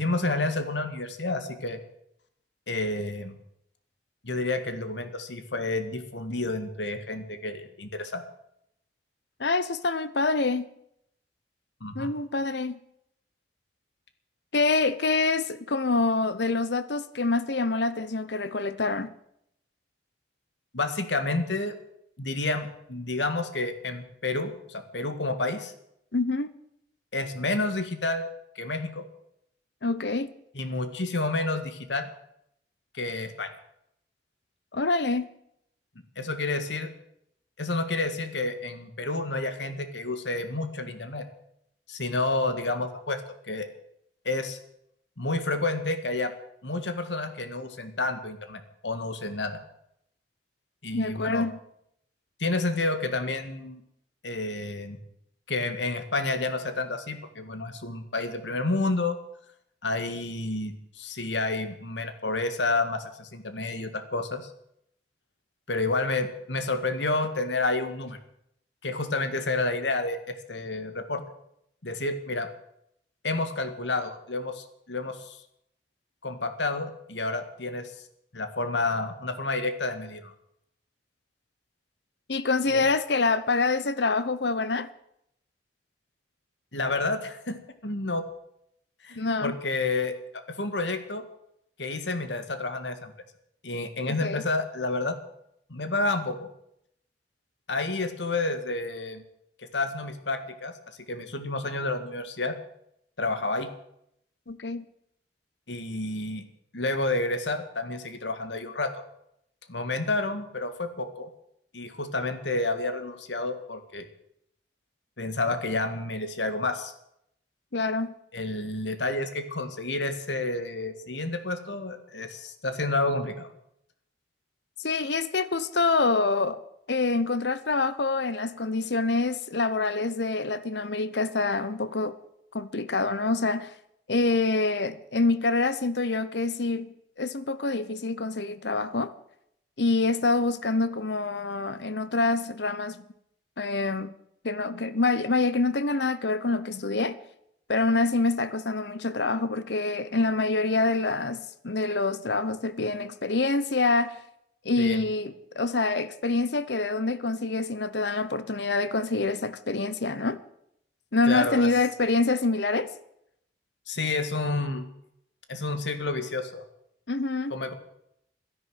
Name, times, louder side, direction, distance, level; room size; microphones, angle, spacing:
voice 1, 0.0-1.8 2.7-3.3 4.2-8.3 11.8-12.1 20.7-21.7 22.2-25.7 27.1-28.3 28.6-29.0 30.6-32.1 32.9-33.5 36.2-36.9 37.6-41.3 41.9-43.2 43.5-43.7 44.3-44.6 45.2-46.3 46.6-49.6 50.8-51.4 52.4-53.8 54.2-55.0 55.5-59.2 59.8-64.5 65.7-68.2 68.8-71.2 71.8-72.5 73.2-75.4 76.2-77.9 78.3-80.3 82.7-82.9 86.7-88.3 89.0-91.2 91.8-93.1 93.6-95.2 95.7-96.5 97.7-99.2 99.6-100.7 101.1-102.6 103.2-103.7 105.7-106.4 106.7-108.9 109.7-111.3 111.7-114.1 115.2-116.9 118.3-123.5 154.8-155.0 161.3-161.7 163.9-164.8 165.5-166.6 167.5-167.7, left 2 dB, 90° left, 1.9 m, -30 dB
voice 2, 9.4-10.7 11.9-12.8 14.5-19.1 26.1-26.5 29.8-30.3 34.7-35.3 50.9-51.6 82.3-84.9 89.2-89.5 94.1-94.4 104.5-104.9 117.7-118.1 124.8-126.6 126.9-132.2 132.5-133.7 134.1-139.1 139.8-143.0 143.6-144.1 144.4-147.2 147.7-154.2 154.6-160.4 161.1-162.9 167.1-167.5, left 3 dB, 70° left, 1.0 m, -26 dB
12.5 x 11.0 x 9.4 m
head